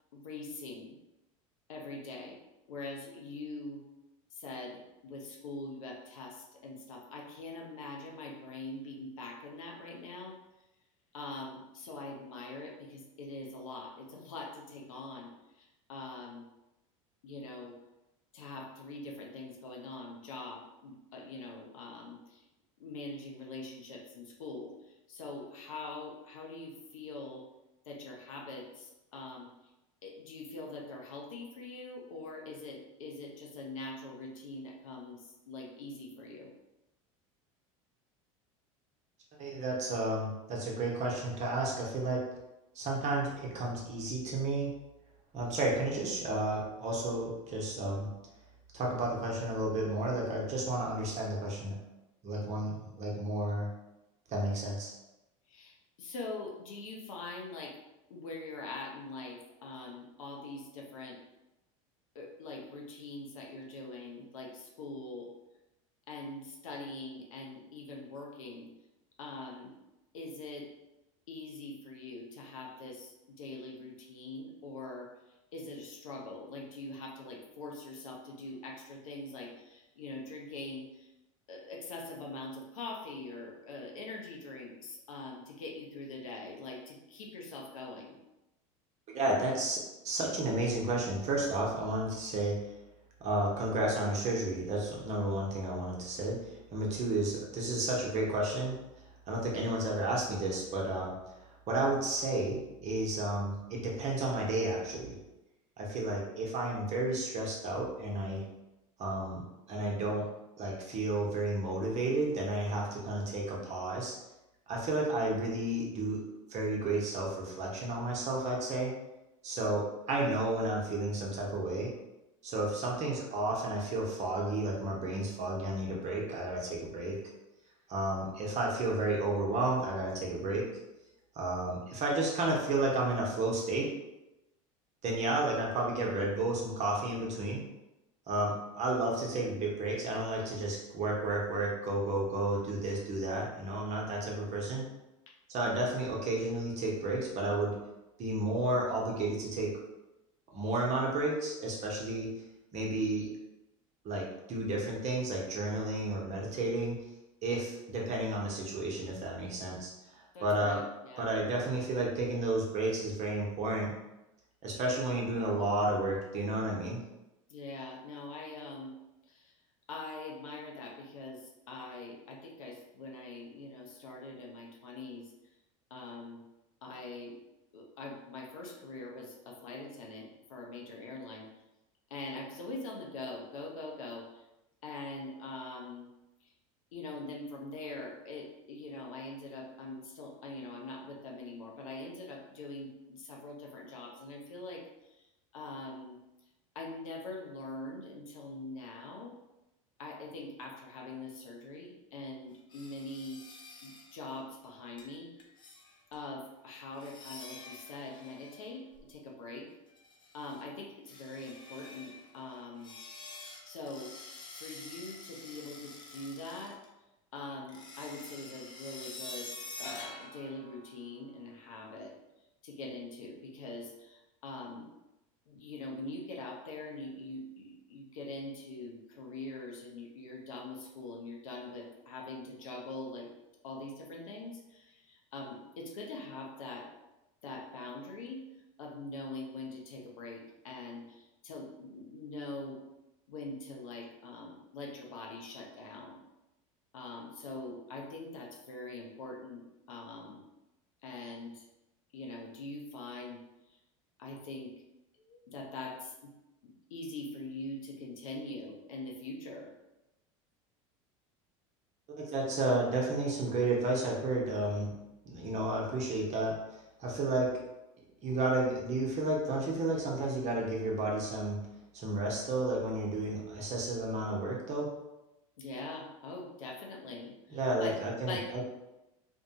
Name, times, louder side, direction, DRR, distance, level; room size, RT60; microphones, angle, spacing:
voice 1, 0.1-1.0 1.7-2.4 2.7-3.8 4.3-10.4 11.1-16.5 17.2-17.8 18.3-22.4 22.8-27.5 27.9-29.5 30.0-36.5 55.5-57.8 58.1-61.2 62.1-65.3 66.1-68.7 69.2-69.7 70.1-70.7 71.3-75.2 75.5-81.1 81.5-88.2 145.3-145.4 160.3-161.3 167.5-168.9 169.2-169.5 169.9-175.3 175.9-176.4 176.8-177.3 177.7-181.5 182.1-184.4 184.8-186.1 186.4-186.5 186.9-195.3 195.5-196.2 196.7-199.3 200.0-205.3 206.1-209.7 210.3-212.9 213.7-214.2 214.6-216.8 217.3-219.5 219.8-222.1 222.6-224.9 225.5-233.3 233.6-236.9 237.4-238.4 238.8-242.8 243.3-246.2 246.9-250.4 251.0-251.7 252.1-253.4 253.7-253.8 254.2-254.8 255.2-256.3 256.6-259.7 275.6-278.0 278.3-278.6, left 2 dB, 80° left, 0 dB, 0.6 m, -43 dB
voice 2, 39.4-42.2 42.7-44.7 45.3-48.1 48.7-51.8 52.2-53.7 54.3-54.9 89.1-89.8 90.0-92.6 93.2-98.8 99.3-101.1 101.7-105.1 105.8-108.4 109.0-110.3 110.6-114.2 114.7-116.2 116.5-118.9 119.4-121.9 122.4-127.2 127.9-130.7 131.3-133.9 135.0-137.6 138.3-144.9 145.5-147.7 148.2-149.7 150.5-152.3 152.7-153.3 154.0-157.0 157.4-160.8 161.2-163.9 164.6-167.0 262.2-265.0 265.3-266.6 267.0-267.5 268.2-271.6 271.9-274.9 277.5-278.6, right 2 dB, 40° right, -2 dB, 0.9 m, -32 dB
sound 1, 202.7-204.2 204.6-204.7 205.0-205.1 205.4-206.1 207.0-209.1 209.9-210.6 211.1-216.9 217.7-221.3, left 3 dB, 25° left, 0.5 m, -48 dB
2.6 x 2.2 x 2.8 m, 0.95 s
hypercardioid pair, 80°, 17 cm